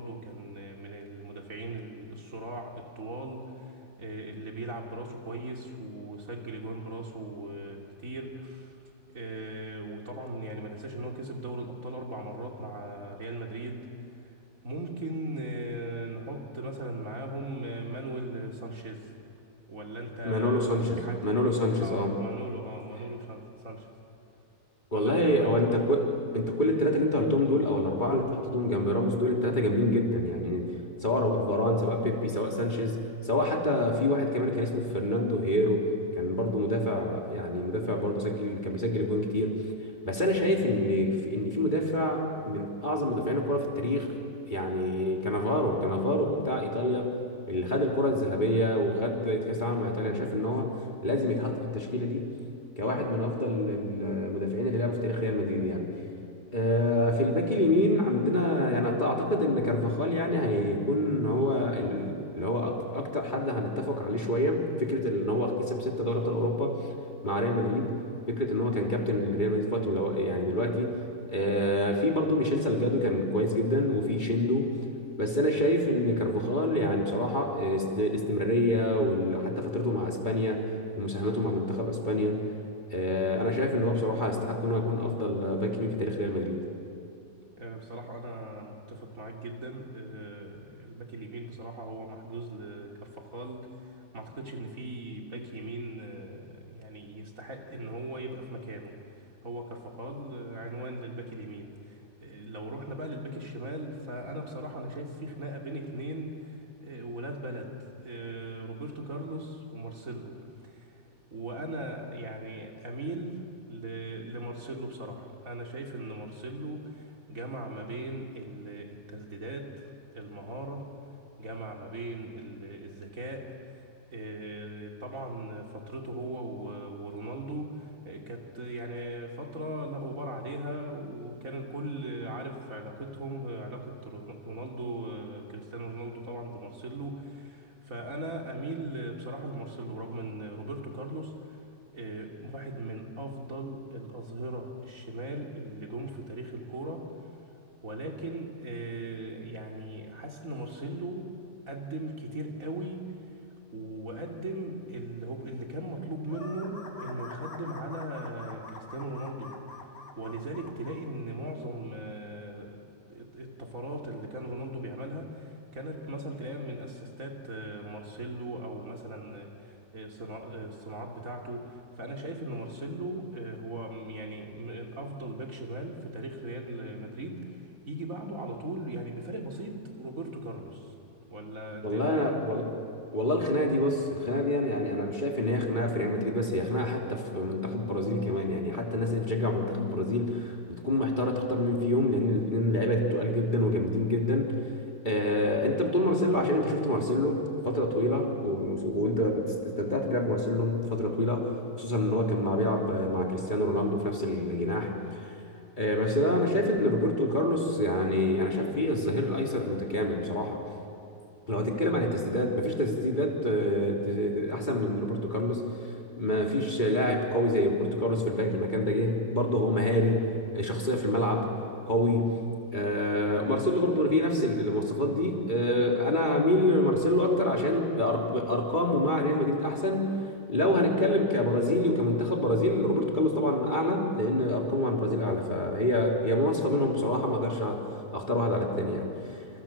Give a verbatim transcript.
كان من المدافعين الصراع الطوال اللي بيلعب براسه كويس وسجل اجوان براسه كتير. وطبعا يعني ما ننساش ان هو كسب دوري الابطال اربع مرات مع ريال مدريد. ممكن نحط مثلا معاهم مانويل سانشيز، ولا انت مانولو سانشيز مانولو سانشيز اه مانولو اه مانولو سانشيز. والله هو انت كل انت كل الثلاثه اللي انت قلتهم دول او الاربعه اللي حطيتهم جنب راموس دول الثلاثه جامدين جدا، يعني سواء فاران سواء بيبي سواء سانشيز سواء حتى في واحد كمان كان اسمه فرناندو هيرو، كان برضه مدافع يعني مدافع برضه سجل كان بيسجل جوان كتير. بس انا شايف ان في ان في مدافع من اعظم مدافعين الكوره في التاريخ، يعني كانافارو كانافارو بتاع ايطاليا اللي خد الكره الذهبيه وخد كاس العالم مع ايطاليا. شايف ان هو لازم يتحط في التشكيله دي كواحد من افضل المدافعين اللي لعبوا في تاريخ ريال مدريد يعني. آه في الباك اليمين عندنا يعني اعتقد ان كارفاخال يعني هيكون هو اللي هو اكتر حد هنتفق عليه شويه، فكره ان هو كسب ستة دوري ابطال اوروبا مع ريال مدريد، فكره ان هو كان كابتن ريال مدريد فتره يعني دلوقتي. آه في برضه ميشيل سالجادو كان كويس جدا، وفي شيندو. بس انا شايف ان كارفاخال يعني بصراحه الاستمراريه وحتى فترته مع اسبانيا ومساهمته مع منتخب اسبانيا، آه انا شايف ان هو بصراحه يستحق انه يكون افضل باك يمين في تاريخ ريال مدريد. آه بصراحه انا متفق معاك جدا. آه الباك اليمين بصراحه هو محجوز لكارفاخال، ما اعتقدش ان في باك يمين آه يعني يستحق ان هو يبقى في مكانه. هو كارفاخال عنوان للباك اليمين. لو رحنا بقى للباك الشمال فانا بصراحه انا شايف في خناقه بين اثنين ولاد بلد، روبرتو كارلوس ومارسيلو، وانا يعني اميل لمارسيلو بصراحه. انا شايف ان مارسيلو جمع ما بين التسديدات، المهاره، جمع ما بين الذكاء. طبعا فترته هو ورونالدو كانت يعني فتره لا غبار عليها، وكان الكل عارف علاقتهم، علاقه رونالدو كريستيانو رونالدو طبعا بمارسيلو. فانا اميل بصراحه لمارسيلو، رغم ان روبرتو كارلوس واحد من افضل الاظهره الشمال اللي جم في تاريخ الكوره، ولكن يعني حاسس ان مارسيلو قدم كتير قوي، وقدم اللي هو اللي كان مطلوب منه انه يخدم على كريستيانو رونالدو. ولذلك تلاقي ان معظم الطفرات اللي كان رونالدو بيعملها كانت مثلا تلاقيها من اسيستات مارسيلو او مثلا الصناعات بتاعته. فانا شايف ان مارسيلو هو يعني من افضل باك شمال في تاريخ ريال مدريد. يجي بعده على طول يعني بفرق بسيط روبرتو كارلوس، ولا والله والله الخناقه دي بص الخناقه دي يعني انا مش شايف ان هي خناقه في ريال مدريد بس، هي خناقه حتى في منتخب البرازيل كمان. يعني حتى الناس اللي بتشجع منتخب البرازيل بتكون محتاره تختار مين فيهم، لان الاثنين لعيبه تقال جدا وجامدين جدا. آه انت بتقول مارسيلو عشان انت شفت مارسيلو فتره طويله وانت استمتعت بلعب مارسيلو فتره طويله، خصوصا ان هو كان مع بيلعب مع كريستيانو رونالدو في نفس الجناح. آه بس انا شايف ان روبرتو كارلوس يعني انا شايف فيه الظهير الايسر متكامل بصراحه. لو هتتكلم عن التسديدات مفيش تسديدات احسن من روبرتو كارلوس، مفيش لاعب قوي زي روبرتو كارلوس في الباك المكان ده جه. برضه هو مهاري، شخصيه في الملعب، قوي. آه مارسيلو برضه فيه نفس المواصفات دي. آه انا اميل لمارسيلو اكتر عشان ارقامه مع ريال مدريد احسن. لو هنتكلم كبرازيلي وكمنتخب برازيل روبرتو كارلوس طبعا اعلى، لان ارقامه مع البرازيل اعلى. فهي هي مناصفه منهم بصراحه، ما اقدرش اختار واحد على الثاني يعني.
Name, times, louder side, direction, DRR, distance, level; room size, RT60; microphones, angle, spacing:
voice 1, 0.0-8.8 9.1-13.9 14.2-14.3 14.6-19.1 19.7-21.3 21.8-23.9 24.9-25.6 87.6-99.0 99.4-111.0 111.3-119.8 120.1-120.9 121.4-123.8 124.1-141.6 141.9-147.1 147.8-151.4 151.7-153.2 153.7-159.6 160.2-162.8 163.1-180.9 181.3-182.3, right 1 dB, 45° right, 1 dB, 3.6 m, -38 dB
voice 2, 20.2-22.2 24.9-30.7 31.0-35.9 36.1-39.6 40.0-44.2 44.5-47.1 47.5-50.7 51.0-52.3 52.8-55.9 56.5-66.8 67.2-68.0 68.3-71.0 71.3-74.8 75.2-80.7 81.0-82.4 82.9-86.6 181.8-182.8 183.1-194.6 195.0-204.9 205.2-205.3 205.8-210.6 211.5-215.7 216.2-221.6 221.9-222.4 222.7-237.8 238.1-239.4, left 1 dB, 25° left, 0 dB, 3.3 m, -27 dB
sound 1, 156.3-161.0, left 2 dB, 70° left, 2.9 m, -45 dB
28.0 x 28.0 x 7.5 m, 2.7 s
omnidirectional pair, 1.9 m